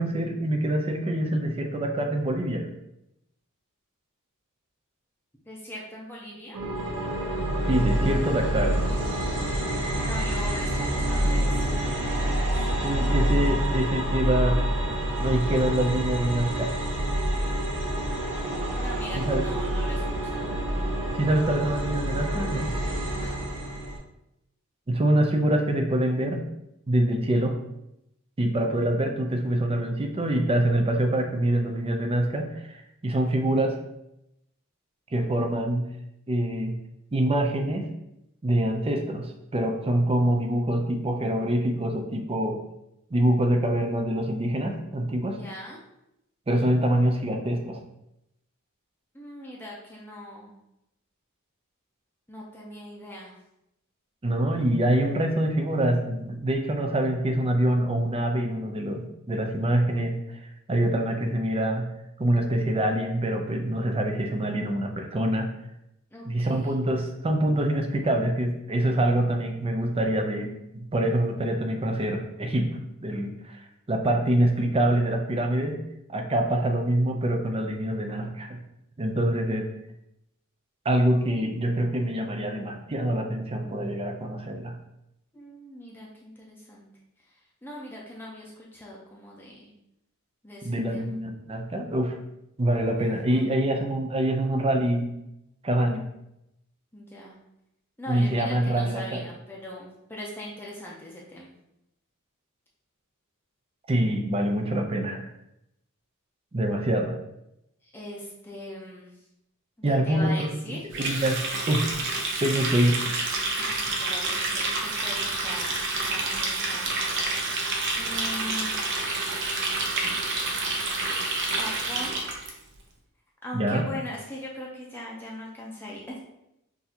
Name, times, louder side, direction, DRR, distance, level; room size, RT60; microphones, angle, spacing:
voice 1, 0.0-2.7 7.7-8.8 12.8-14.6 15.2-16.7 19.2-19.4 21.1-22.7 24.9-26.4 26.9-27.6 28.4-33.8 35.1-35.9 36.3-36.8 37.1-37.9 38.4-42.6 43.1-45.4 46.5-47.8 54.2-60.2 60.7-61.9 62.2-65.5 66.3-72.7 73.0-75.8 76.1-78.6 79.0-79.7 80.8-84.8 90.6-92.2 92.6-95.1 95.6-96.0 98.1-99.2 103.9-105.2 106.5-107.2 109.8-110.6 111.0-111.9 112.4-113.0 123.5-123.9, right 1 dB, 25° right, 4 dB, 0.5 m, -25 dB
voice 2, 5.5-6.6 10.0-11.9 12.4-12.8 18.8-20.5 23.1-23.4 45.4-45.8 49.1-50.6 52.3-53.3 66.1-66.8 85.3-86.9 87.3-89.7 90.4-91.1 92.9-93.6 96.9-97.4 98.0-101.5 107.8-109.2 109.9-110.9 113.5-117.0 117.9-118.8 121.4-122.2 123.4-126.2, left 1 dB, 10° left, -4 dB, 0.7 m, -40 dB
ab darksky atmos, 6.5-24.0, right 1 dB, 90° right, 1.1 m, -27 dB
Water tap faucet, 110.9-122.5, right 2 dB, 55° right, 0.8 m, -28 dB
6.1 x 2.7 x 2.8 m, 0.84 s
head